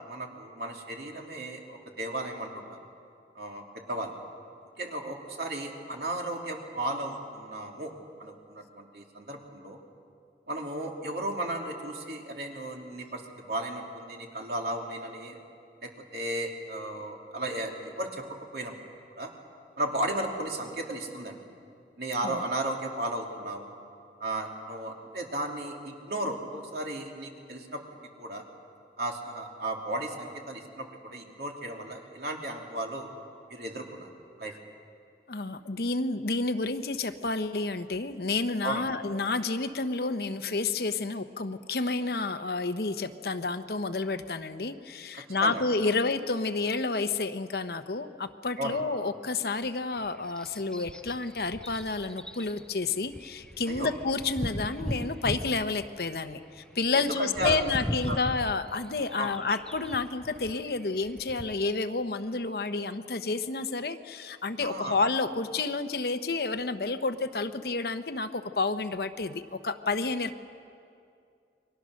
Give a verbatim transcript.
మనకు మన శరీరమే ఒక దేవాలయం అంటుంటారు ఆహ్, పెద్దవాళ్ళు. ముఖ్యంగా ఒక్కొక్కసారి అనారోగ్యం పాలవుతున్నాము అనుకున్నటువంటి సందర్భంలో మనము ఎవరో మనల్ని చూసి "అరే! నువ్వు నీ పరిస్థితి బాలేనట్టుంది. నీ కళ్ళు అలా ఉన్నాయనని" లేకపోతే ఆహ్, అలా ఎ ఎవరు చెప్పకపోయినప్పుడు కూడా మన బాడీ మనకు కొన్ని సంకేతాలు ఇస్తుందండి. నీ ఆరో అనారోగ్య పాలవుతున్నావు. ఆహ్, నువ్వు అంటే దాన్ని ఇగ్నోర్ ఒక్కొక్కసారి నీకు తెలిసినప్పటికీ కూడా ఆ స ఆ బాడీ సంకేతాలు ఇస్తున్నప్పటికి కూడా ఇగ్నోర్ చేయడం వల్ల ఎలాంటి అనుభవాలు మీరు ఎదుర్కొన్నారు లైఫ్‌లో? ఆ! దీన్ దీని గురించి చెప్పాలి అంటే, నేను నా అవును. నా జీవితంలో నేను ఫేస్ చేసిన ఒక ముఖ్యమైన ఆహ్, ఇది చెప్తాను. దాంతో మొదలుపెడతానండి. ఖచ్చితంగా. నాకు ఇరవై తొమ్మిది ఏళ్ల వయసే ఇంకా నాకు. అప్పట్లో అవునండి. ఒక్కసారిగా ఆహ్, అసలు ఎట్లా అంటే అరిపాదాల నొప్పులొచ్చేసి కింద అయ్యో! కూర్చున్న దాన్ని నేను పైకి లేవలేకపోయేదాన్ని. పిల్లలు ఎందుకంటే చూస్తే ఆ! నాకింకా అదే అవును. ఆహ్, అప్పుడు నాకింకా తెలియలేదు ఏం చేయాలో, ఏవేవో మందులు వాడి అంత చేసినా సరే అంటే ఒక ఆ! హాల్‌లో కుర్చీలోంచి లేచి ఎవరైనా బెల్ కొడితే తలుపు తీయడానికి నాకొక పావుగంట పట్టేది. ఒక పదిహేను, ఇరవై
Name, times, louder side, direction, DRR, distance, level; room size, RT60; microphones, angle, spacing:
voice 1, 0.1-2.8 3.3-4.1 4.8-7.9 8.2-9.8 10.5-15.4 15.8-18.2 18.5-18.7 19.2-19.3 19.8-21.4 22.0-23.7 24.2-27.8 28.2-28.4 29.0-33.1 33.5-34.1 34.4-34.5 38.6-38.9 45.1-45.6 48.6-48.8 53.7-53.9 56.9-57.6 58.1-58.2 59.2-59.3 64.6-65.0, right 1 dB, 60° right, 1 dB, 2.9 m, -35 dB
voice 2, 35.3-70.4, left 3 dB, 60° left, 9 dB, 0.9 m, -30 dB
sound 1, 49.9-61.7, equal, 5° left, 0.5 m, -39 dB
29.0 x 23.0 x 6.4 m, 2.4 s
head